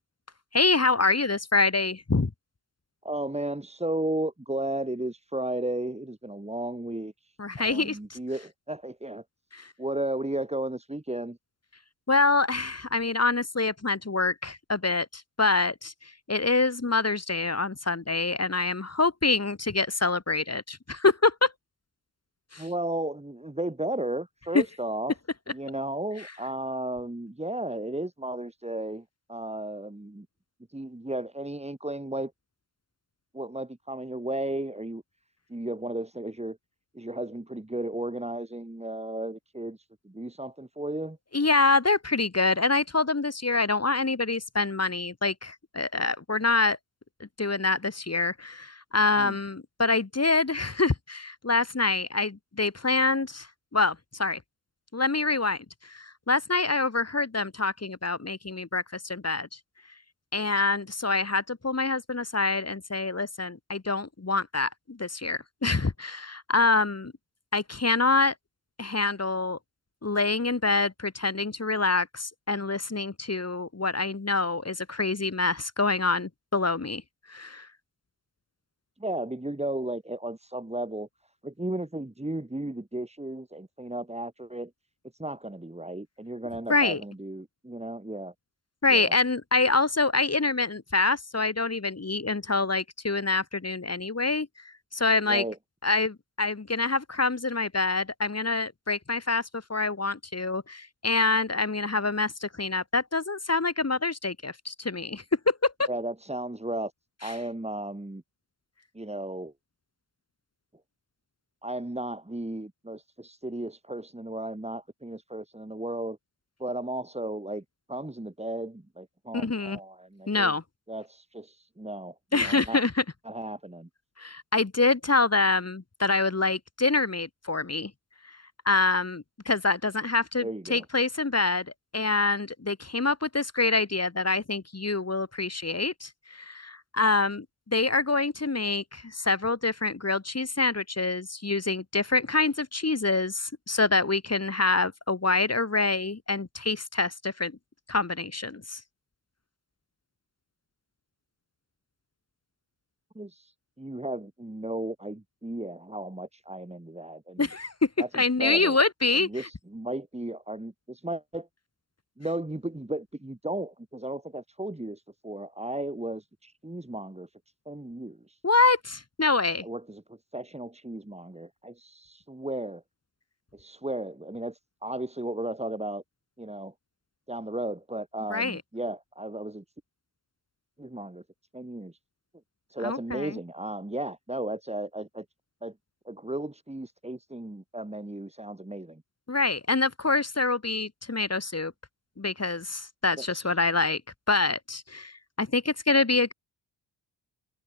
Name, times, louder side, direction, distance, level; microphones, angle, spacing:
voice 1, 0.5-2.3 7.4-8.2 9.5-9.7 12.1-15.9 16.3-21.5 22.5-22.7 41.3-46.8 47.2-54.4 54.9-59.5 60.3-67.1 67.5-68.3 68.8-69.6 70.0-77.0 77.3-77.7 86.7-87.0 88.8-95.4 95.8-99.4 99.7-105.9 107.2-107.3 119.3-119.8 120.3-120.6 122.3-123.0 124.2-127.9 128.7-131.7 131.9-147.5 147.9-148.8 157.4-157.9 158.1-159.5 168.4-169.6 178.3-178.6 182.8-183.3 189.3-191.7 192.2-194.0 194.3-196.3, left 3 dB, 30° left, 6.0 m, -26 dB
voice 2, 3.0-9.2 9.8-11.4 22.6-25.1 25.5-30.3 30.7-32.3 33.3-35.0 35.5-36.6 36.9-41.2 49.2-49.4 79.0-81.1 81.4-84.7 85.2-88.3 88.9-89.1 95.3-95.6 105.9-106.9 107.2-108.2 108.9-109.5 111.6-116.2 116.6-120.6 120.9-122.8 123.2-123.9 130.4-130.8 153.2-157.5 158.0-158.8 159.1-161.5 162.2-167.3 167.7-168.4 169.6-172.8 173.5-176.0 176.4-176.7 177.3-179.6 180.8-181.2 181.5-182.0 182.7-185.3 185.6-185.7 186.1-189.0 193.2-193.5, right 1 dB, 15° right, 5.7 m, -34 dB
hypercardioid pair, 45°, 47 cm